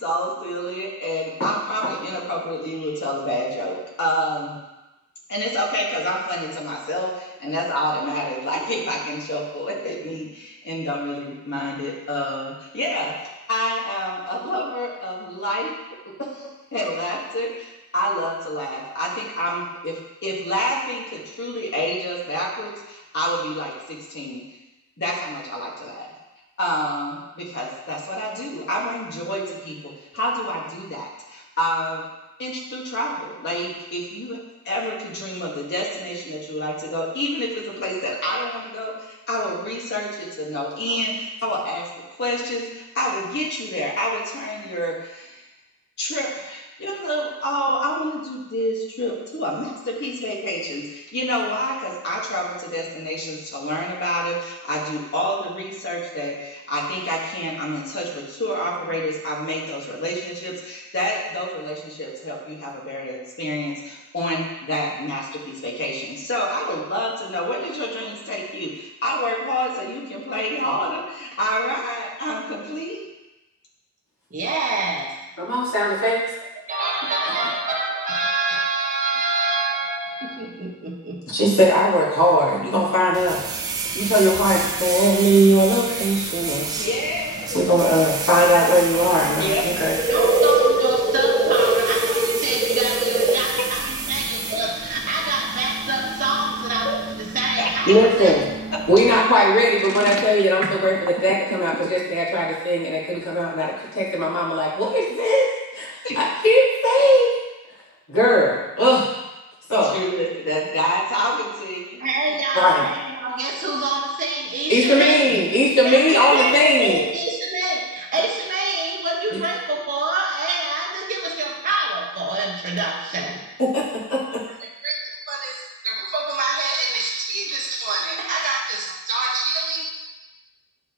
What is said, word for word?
so silly, and I'm probably inappropriately will tell a bad joke. Um, and it's okay because I'm funny to myself, and that's all that matters. Like, if I can chuckle at me and don't really mind it. Uh, yeah, I am a lover of life and laughter. I love to laugh. I think I'm, if, if laughing could truly age us backwards, I would be like sixteen. That's how much I like to laugh. Um, because that's what I do. I bring joy to people. How do I do that? Um, and through travel. Like, if you ever could dream of the destination that you would like to go, even if it's a place that I don't want to go, I will research it to no end. I will ask the questions. I will get you there. I will turn your trip, your little, oh, I want to do this trip to a masterpiece vacation. You know why? Because I travel to destinations to learn about it. I do all the research that I think I can. I'm in touch with tour operators. I've made those relationships. That those relationships help you have a better experience on that masterpiece vacation. So I would love to know, where did your dreams take you? I work hard so you can play harder. All right, I'm complete. Yes. Come on, sound effects. She said, I work hard. You gonna find her. You tell your client, send me your location. Yeah. We're gonna uh, find out where you are. Yeah. Okay. Don't go, don't stuff, Paula. I know you said you got to I I got backed up songs that I wanted to say. Listen, we're not quite ready, but when I tell you that I'm so grateful that that could come out, because yesterday I tried to sing and it couldn't come out, and I texted my mama like, what is this? I can't sing. Girl, ugh. So, that guy talking to you. Hey, y'all. Right. Guess who's on the scene? Easter Mean. Easter Mean on the scene. Easter Mean. Easter Mean, what you grateful for? And just give us your powerful introduction. I'm grateful for this, the roof over my head and this T V this morning. I got this Darjeeling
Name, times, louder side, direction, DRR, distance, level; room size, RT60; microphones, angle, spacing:
voice 1, 0.0-4.6 5.3-15.7 16.0-17.6 17.9-19.9 20.2-24.4 25.0-26.1 26.6-32.1 32.4-34.4 34.6-41.9 42.2-45.4 46.0-73.1 86.8-87.6 89.4-89.7 93.3-93.6 96.8-96.9 97.6-97.7 100.6-100.7 106.0-106.2 109.8-112.0 116.1-117.1, equal, 50° left, -3 dB, 1.5 m, -27 dB
voice 2, 74.3-75.2 76.7-81.2 90.1-98.4 112.0-115.4 115.8-123.4 124.6-129.8, right 2 dB, 40° right, -1 dB, 1.0 m, -25 dB
voice 3, 75.4-76.3 81.3-83.4 83.9-86.7 87.5-90.0 97.9-98.4 98.9-107.4 108.1-109.1 109.7-109.9 112.5-112.8 114.7-117.0 119.3-119.4 123.6-124.4, equal, 70° left, -6 dB, 1.8 m, -19 dB
sound 1, 83.1-99.2, right 5 dB, 20° right, 0.4 m, -30 dB
Frogs Underwater, 89.8-93.4, right 2 dB, 10° left, 1.1 m, -20 dB
sound 2, 99.7-101.9, right 5 dB, 85° right, 0.5 m, -29 dB
9.8 x 3.7 x 3.0 m, 1.0 s
head